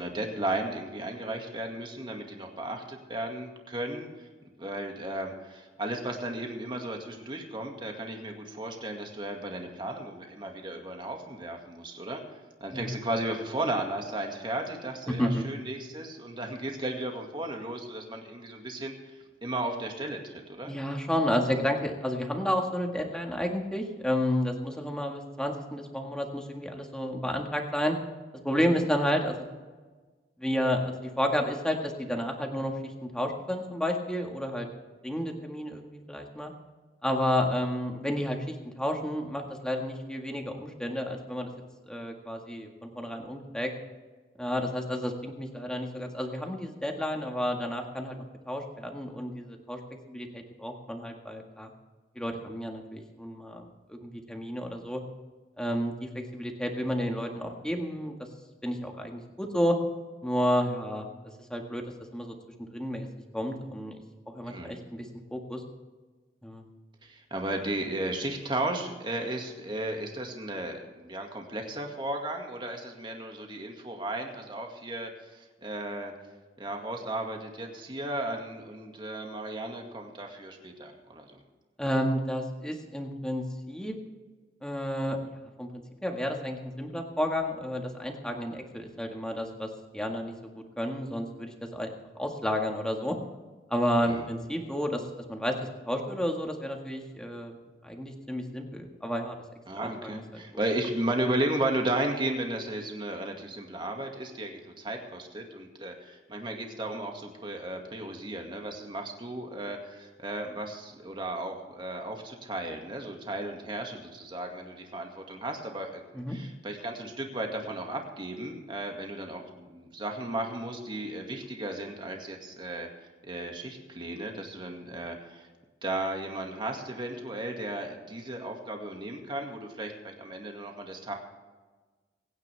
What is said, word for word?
Deadline irgendwie eingereicht werden müssen, damit die noch beachtet werden können, weil, ähm, alles, was dann eben immer so dazwischendurch kommt, da kann ich mir gut vorstellen, dass du einfach deine Planung im immer wieder über 'n Haufen werfen musst, oder? Dann fängst du Mhm. quasi wieder von vorne an, hast du eins fertig, dachtest du: „Ja, schön, nächstes“, und dann geht's gleich wieder von vorne los, sodass man irgendwie so 'n bisschen immer auf der Stelle tritt, oder? Ja, schon. Also, der Gedanke also, wir haben da auch so 'ne Deadline eigentlich. Ähm, das muss auch immer bis zwanzigsten des Vormonats muss irgendwie alles so beantragt sein. Das Problem ist dann halt, also, wir also, die Vorgabe ist halt, dass die danach halt nur noch Schichten tauschen können zum Beispiel oder halt dringende Termine irgendwie vielleicht mal. Aber, ähm, wenn die halt Schichten tauschen, macht das leider nicht viel weniger Umstände, als wenn man das jetzt, äh, quasi von vornherein umträgt. Ja, das heißt also, das bringt mich leider nicht so ganz also, wir haben diese Deadline, aber danach kann halt noch getauscht werden und diese Tauschflexibilität, die braucht man halt, weil klar, die Leute haben ja natürlich nun mal irgendwie Termine oder so. Ähm, die Flexibilität will man den Leuten auch geben. Das finde ich auch eigentlich gut so. Nur ja, es ist halt blöd, dass das immer so zwischendrin mäßig kommt und ich brauche ja manchmal Mhm. echt ein bisschen Fokus. Ja. Aber die, äh, Schichttausch, äh, ist äh, ist das 'n, äh, ja, 'n komplexer Vorgang oder ist das mehr nur so die Info rein: „Pass auf hier, äh, ja, Horst arbeitet jetzt hier an und, äh, Marianne kommt dafür später“, oder so? Ähm, das ist im Prinzip Äh, ja, vom Prinzip her wäre das eigentlich ein simpler Vorgang. Äh, das Eintragen in Excel ist halt immer das, was die anderen nicht so gut können, sonst würde ich das einfach auslagern oder so. Aber im Mhm. Prinzip so, dass dass man weiß, dass getauscht wird oder so, das wäre natürlich, äh, eigentlich ziemlich simpel. Aber ja, das Ah, Excel-Eintragen okay. ist halt schon Weil ich meine Überlegung war nur dahingehend, wenn das ja jetzt so 'ne relativ simple Arbeit ist, die eigentlich nur Zeit kostet und, äh, manchmal geht's darum auch zu prä äh, priorisieren, ne? Was machst du, äh, äh, was oder auch, äh, aufzuteilen, ne? So Teil und Herrsche sozusagen, wenn du die Verantwortung hast, aber, äh, mhm. vielleicht kannst du 'n Stück weit davon auch abgeben, äh, wenn du dann auch, hm, Sachen machen musst, die, äh, wichtiger sind als jetzt, äh, äh, Schichtpläne, dass du dann, äh da jemanden hast eventuell, der diese Aufgabe übernehmen kann, wo du vielleicht vielleicht am Ende nur noch mal das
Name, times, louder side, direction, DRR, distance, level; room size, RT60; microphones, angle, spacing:
voice 1, 0.0-20.7 64.5-64.8 67.0-76.1 76.6-81.4 94.0-94.3 99.7-122.9 123.2-125.5 125.8-131.1, right 1 dB, 25° right, 2 dB, 2.1 m, -35 dB
voice 2, 15.1-15.4 20.7-28.0 28.4-29.5 30.4-34.7 35.0-36.5 37.0-41.5 41.9-43.7 44.4-48.2 48.5-49.8 50.1-51.7 52.2-55.0 55.6-58.2 58.6-59.8 60.2-61.1 61.5-61.8 62.1-62.4 62.7-63.1 63.3-64.0 64.3-65.6 66.4-66.7 81.8-84.0 84.6-85.2 85.6-90.3 90.8-91.9 92.2-93.2 93.7-95.0 95.3-97.6 97.8-99.4 99.7-100.2 116.1-116.4, equal, 5° left, 2 dB, 1.8 m, -31 dB
24.0 x 9.5 x 3.5 m, 1.3 s
head